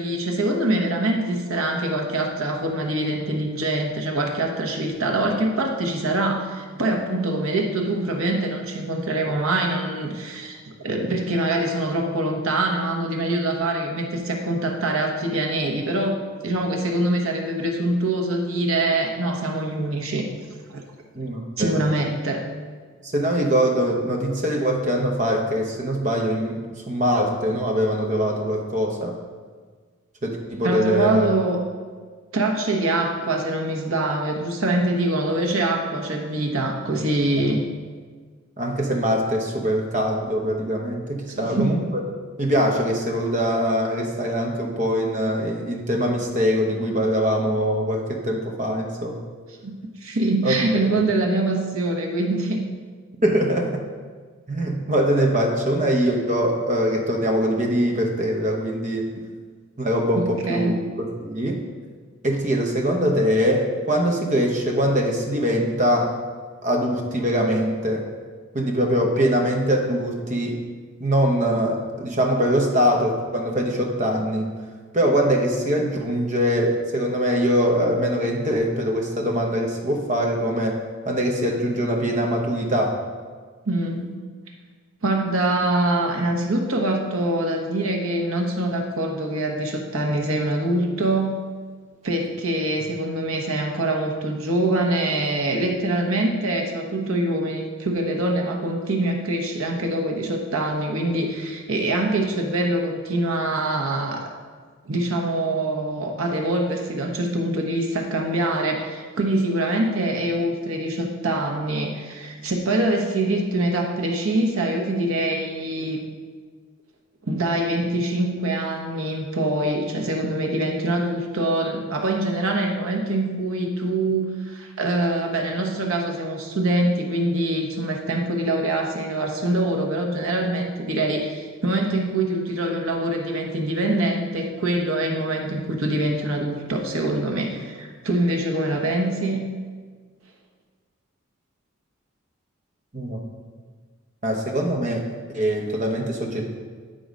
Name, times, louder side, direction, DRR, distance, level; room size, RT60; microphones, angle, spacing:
voice 1, 0.0-20.3 20.7-20.8 21.6-22.4 30.6-31.6 32.3-37.6 41.4-41.7 49.6-49.7 50.0-52.6 60.1-60.9 83.7-84.2 85.0-91.4 92.0-104.2 104.8-116.0 117.2-139.4, right 1 dB, 80° right, 1 dB, 1.0 m, -24 dB
voice 2, 21.1-21.8 23.0-29.1 30.2-31.3 37.4-37.5 38.6-41.8 42.4-49.2 50.4-51.0 53.2-53.8 54.5-59.1 59.8-61.6 62.2-66.2 66.6-68.0 68.5-70.6 71.0-74.5 74.9-80.8 81.1-83.0 142.9-143.2 144.2-145.0 145.3-146.5, equal, 35° right, 1 dB, 0.9 m, -23 dB
9.7 x 3.9 x 5.1 m, 1.5 s
head